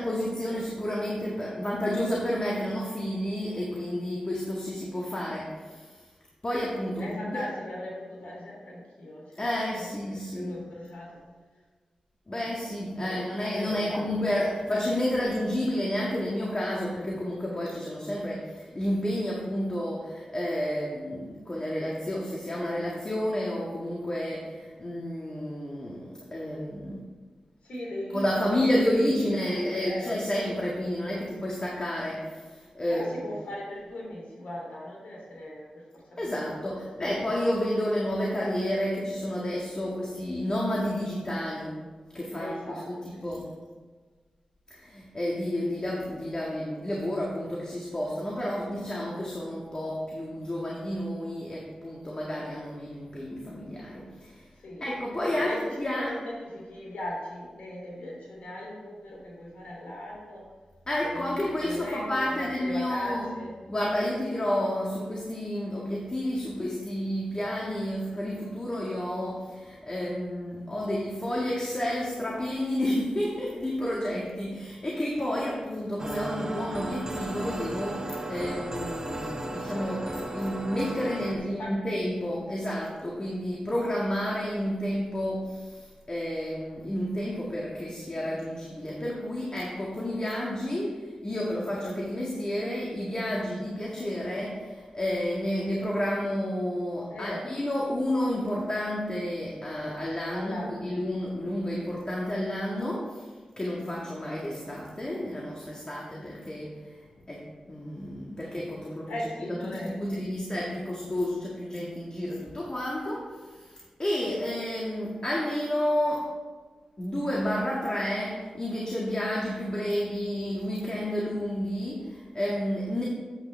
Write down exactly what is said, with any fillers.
Posizione sicuramente vantaggiosa per me che non ho figli e quindi questo sì si può fare. Poi appunto... È fantastico, avrei potuto fare sempre anch'io. Eh sì, sì. Beh sì, eh, non è, non è comunque facilmente raggiungibile neanche nel mio caso, perché comunque poi ci sono sempre gli impegni appunto eh, con le relazioni, se si ha una relazione o comunque mh, ehm, sì, con la famiglia di origine, eh, c'è sempre, quindi non è che ti puoi staccare. Eh, si può fare per due mesi, guarda, non deve essere per forza. Esatto, beh poi io vedo le nuove carriere che ci sono adesso, questi nomadi digitali che fanno questo tipo eh, di, di, di, di lavoro appunto, che si spostano, però diciamo che sono un po' più giovani di noi e appunto magari hanno meno impegni familiari. Sì. Ecco, poi altri piani. I viaggi, eh, ce ne hai un numero che vuoi fare all'anno? Ecco, anche questo fa parte del mio... Guarda, io ti dirò, su questi obiettivi, su questi piani per il futuro, io ho... Ehm, ho dei fogli Excel strapieni di, di progetti e che poi appunto per ogni nuovo obiettivo devo eh, diciamo, mettere in tempo, esatto, quindi programmare in un tempo, eh, in un tempo perché sia raggiungibile. Per cui ecco, con i viaggi, io che lo faccio anche di mestiere, i viaggi di piacere Eh, ne, ne programmo almeno uno importante uh, all'anno, quindi lungo e importante all'anno, che non faccio mai d'estate, nella nostra estate, perché è, mh, perché proprio eh, da tutti i punti di vista è più costoso, c'è più gente in giro e tutto quanto, e ehm, almeno due barra tre invece viaggi più brevi, weekend lunghi, ehm,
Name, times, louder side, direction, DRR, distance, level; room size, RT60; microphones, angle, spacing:
voice 1, 0.0-6.0 6.4-7.4 9.4-10.5 12.3-27.1 28.1-33.3 36.2-41.8 42.1-42.6 43.0-43.5 44.7-54.4 54.8-56.1 60.9-63.3 63.7-103.3 103.6-107.0 107.3-109.1 109.6-116.3 117.0-123.0, left 1 dB, 35° left, -4 dB, 1.8 m, -30 dB
voice 2, 7.0-9.5 9.7-11.2 11.5-11.6 13.0-14.2 27.6-28.6 29.0-30.1 32.9-37.2 42.4-43.0 54.5-55.0 55.4-60.5 61.0-63.5 81.6-81.8 97.1-97.4 100.3-100.9 109.1-110.0, left 1 dB, 85° left, -3 dB, 2.9 m, -39 dB
sound 1, 76.0-81.4, right 1 dB, 30° right, 1.1 m, -35 dB
9.0 x 8.1 x 3.4 m, 1.4 s
cardioid pair, 40°, 2 cm